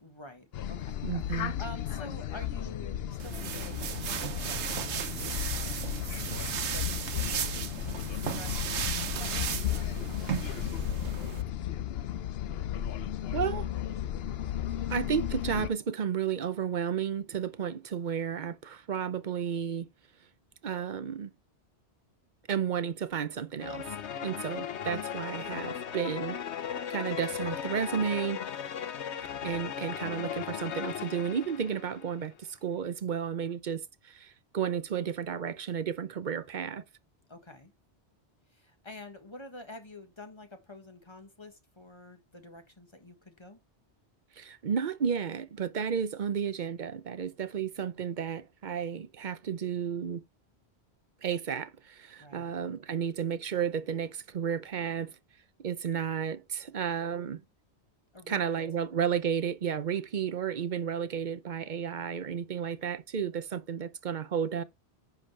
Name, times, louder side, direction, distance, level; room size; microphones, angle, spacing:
voice 1, 0.0-6.0 6.7-7.6 8.2-10.8 37.3-37.7 38.5-43.6 52.2-52.5 58.1-58.6, left 1 dB, 25° left, 1.6 m, -48 dB
sound 1, 0.5-15.7, left 11 dB, 70° left, 0.8 m, -34 dB
voice 2, 1.0-1.5 13.3-13.7 14.9-19.9 20.6-21.3 22.5-23.9 24.2-26.4 26.9-28.4 29.2-36.8 44.4-50.2 51.2-55.1 55.6-57.4 58.3-64.6, right 7 dB, 50° right, 0.8 m, -32 dB
sound 2, 3.2-11.4, right 8 dB, 85° right, 1.1 m, -35 dB
sound 3, 23.6-32.2, left 8 dB, 85° left, 1.1 m, -37 dB
9.9 x 5.9 x 3.3 m
omnidirectional pair, 1.1 m